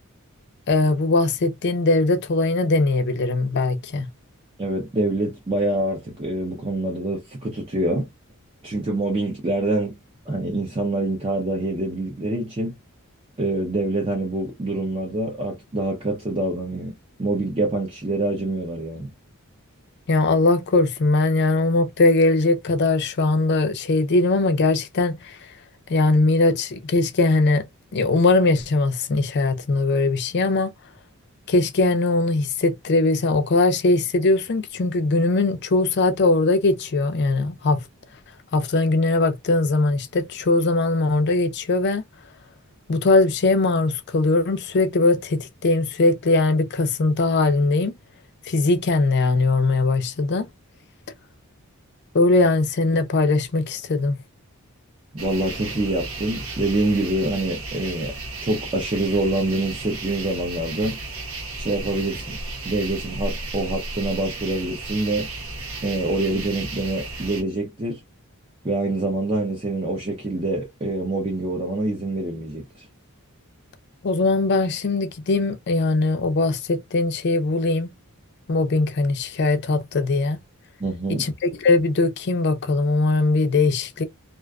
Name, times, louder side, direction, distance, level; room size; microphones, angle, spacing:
voice 1, 0.7-4.1 20.1-25.4 25.9-27.6 27.9-30.7 31.5-37.8 38.5-42.0 42.9-47.9 48.4-50.5 52.1-54.2 74.0-77.9 78.5-80.4 81.1-84.0, left 2 dB, 50° left, 0.4 m, -20 dB
voice 2, 4.6-8.1 8.6-9.9 10.3-12.7 13.4-19.1 55.1-58.1 58.4-61.0 61.6-62.4 62.6-65.3 65.8-68.0 68.6-72.9 80.8-81.3, right 2 dB, 25° right, 0.5 m, -25 dB
sound 1, 55.2-67.4, right 3 dB, 65° right, 0.9 m, -34 dB
2.4 x 2.3 x 2.2 m
head